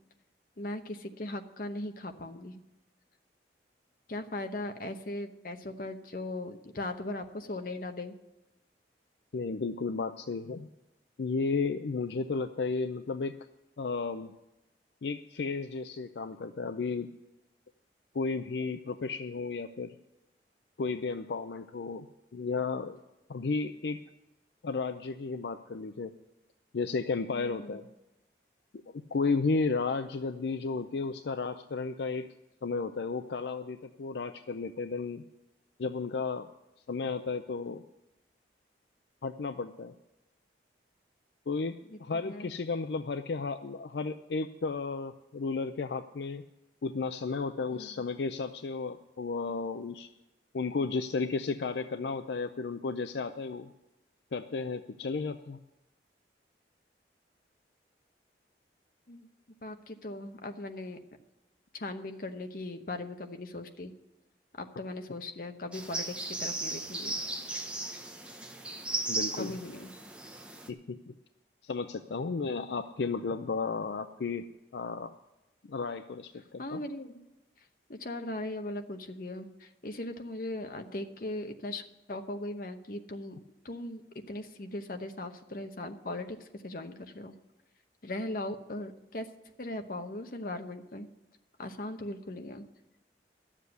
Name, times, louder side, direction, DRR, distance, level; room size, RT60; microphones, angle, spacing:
voice 1, 0.6-2.6 4.1-8.1 27.3-27.8 41.9-42.0 42.2-42.5 47.7-48.0 59.1-59.3 59.6-61.0 61.7-63.9 64.6-67.2 69.4-69.9 76.6-77.3 77.9-83.4 83.6-84.0 84.3-87.3 88.0-89.3 89.6-91.1 91.6-92.7, left 2 dB, 50° left, 6 dB, 0.9 m, -39 dB
voice 2, 9.3-10.7 11.2-13.3 13.8-14.3 15.0-17.1 18.1-19.9 20.8-22.1 22.3-23.0 23.3-24.0 24.6-26.1 26.7-27.8 28.9-32.3 32.6-35.2 35.8-36.5 36.9-37.8 39.2-39.9 41.5-41.7 42.0-46.4 46.8-50.1 50.5-53.7 54.3-55.6 69.1-69.5 70.7-71.1 71.6-74.5 74.7-75.1 75.7-76.8, left 4 dB, 70° left, 9 dB, 0.5 m, -33 dB
sound 1, 65.7-70.7, right 2 dB, 5° right, 0.8 m, -36 dB
11.5 x 7.5 x 8.0 m, 0.97 s
head